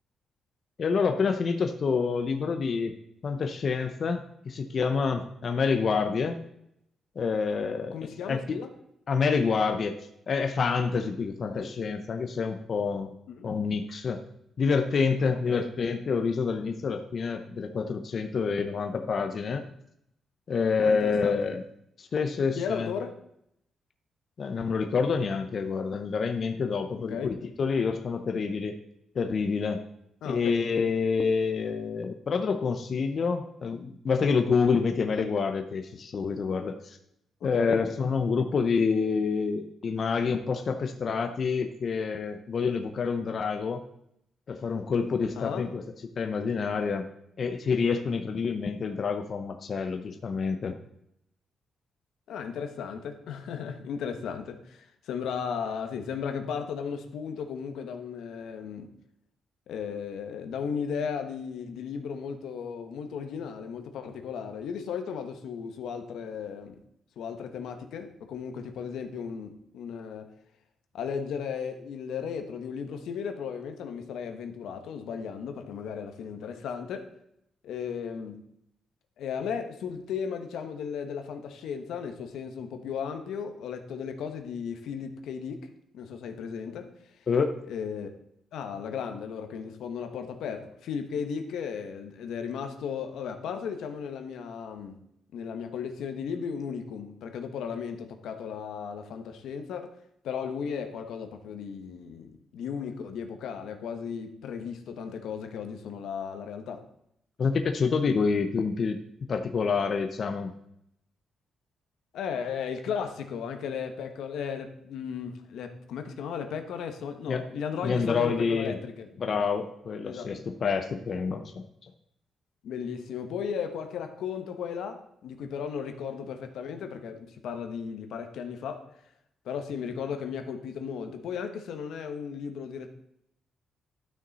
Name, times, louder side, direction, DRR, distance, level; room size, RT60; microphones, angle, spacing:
voice 1, 0.8-2.9 3.2-6.4 7.2-7.9 8.3-8.6 9.1-13.1 13.4-14.2 14.6-19.6 20.5-21.6 22.0-22.9 24.4-28.8 29.1-29.8 30.3-37.0 37.4-43.8 44.5-45.8 46.2-47.1 47.4-50.8 87.3-87.5 107.4-109.0 109.3-110.5 117.3-117.4 117.8-118.8 119.2-121.6, left 5 dB, 45° left, 6 dB, 0.7 m, -27 dB
voice 2, 7.9-8.7 11.5-11.7 13.3-13.5 15.5-15.7 20.8-21.4 22.6-23.1 27.1-27.3 30.2-30.6 37.4-37.8 45.4-45.7 52.3-58.9 59.7-66.8 67.2-70.3 70.9-77.0 77.6-78.4 79.2-85.7 85.9-86.9 87.7-88.1 88.5-95.0 95.3-100.0 100.2-106.8 112.1-119.1 120.0-120.3 122.6-128.9 129.4-133.0, left 7 dB, 80° left, 7 dB, 1.1 m, -35 dB
12.5 x 6.2 x 4.1 m, 0.77 s
cardioid pair, 125°, 0 cm